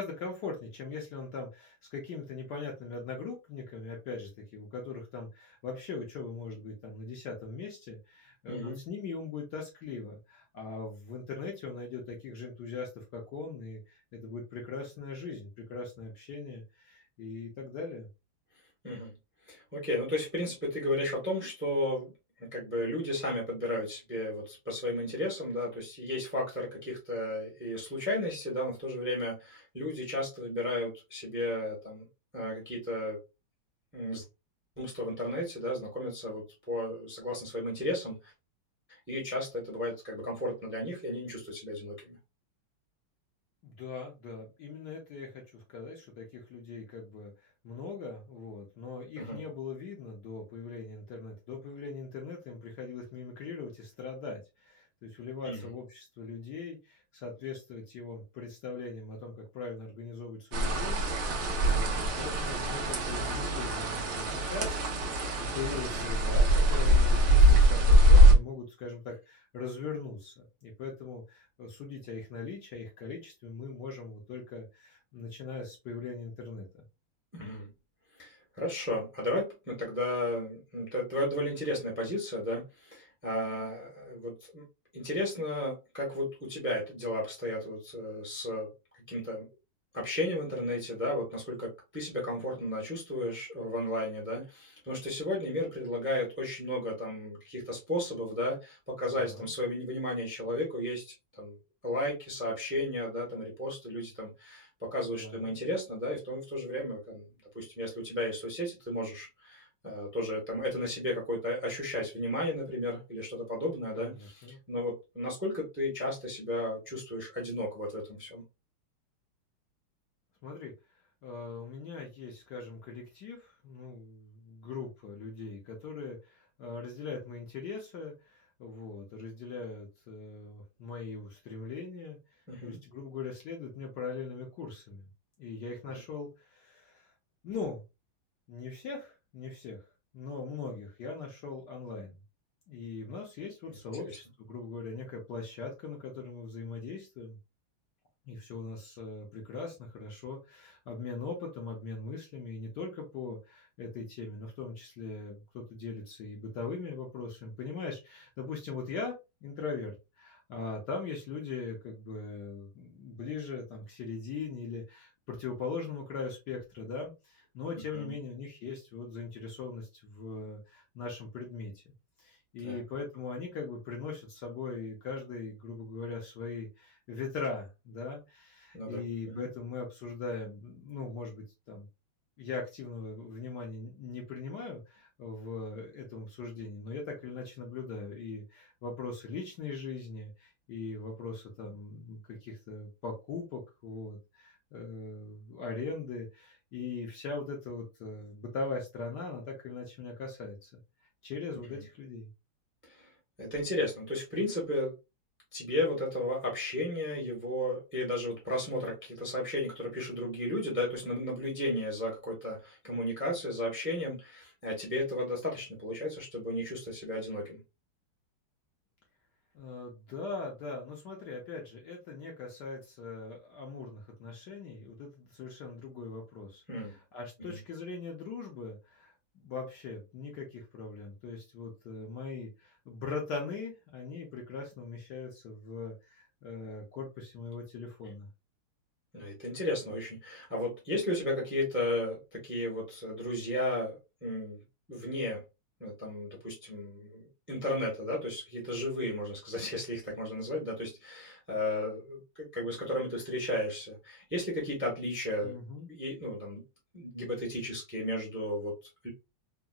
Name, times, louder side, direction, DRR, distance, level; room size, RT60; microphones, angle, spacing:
voice 1, 0.0-18.1 43.6-76.8 99.1-99.5 105.1-105.6 113.9-114.6 120.4-120.7 121.2-132.2 132.6-135.1 135.4-137.1 137.4-137.8 138.5-139.9 140.1-142.1 142.7-147.4 148.2-159.2 159.4-171.7 172.2-181.9 182.4-200.7 201.2-202.3 219.5-238.3 255.4-255.9, left 4 dB, 65° left, 1 dB, 1.1 m, -40 dB
voice 2, 18.8-19.1 19.5-22.1 22.4-32.0 32.3-33.2 33.9-34.2 34.8-38.3 38.9-42.2 49.2-49.4 55.4-55.7 77.3-77.7 78.2-84.6 84.9-89.5 89.9-101.6 101.8-107.3 107.5-118.4 132.5-132.8 135.8-136.0 144.0-144.2 167.9-168.1 172.6-172.8 178.7-179.5 202.8-203.1 203.4-204.9 205.5-217.6 226.7-227.0 227.4-227.6 239.1-244.6 244.9-245.4 245.8-255.6 255.9-256.6 256.9-258.7 259.0-259.1, left 1 dB, 10° right, -2 dB, 0.6 m, -34 dB
sound 1, 60.5-68.3, equal, 85° right, 0.7 m, -23 dB
3.7 x 2.1 x 2.3 m, 0.26 s
omnidirectional pair, 2.3 m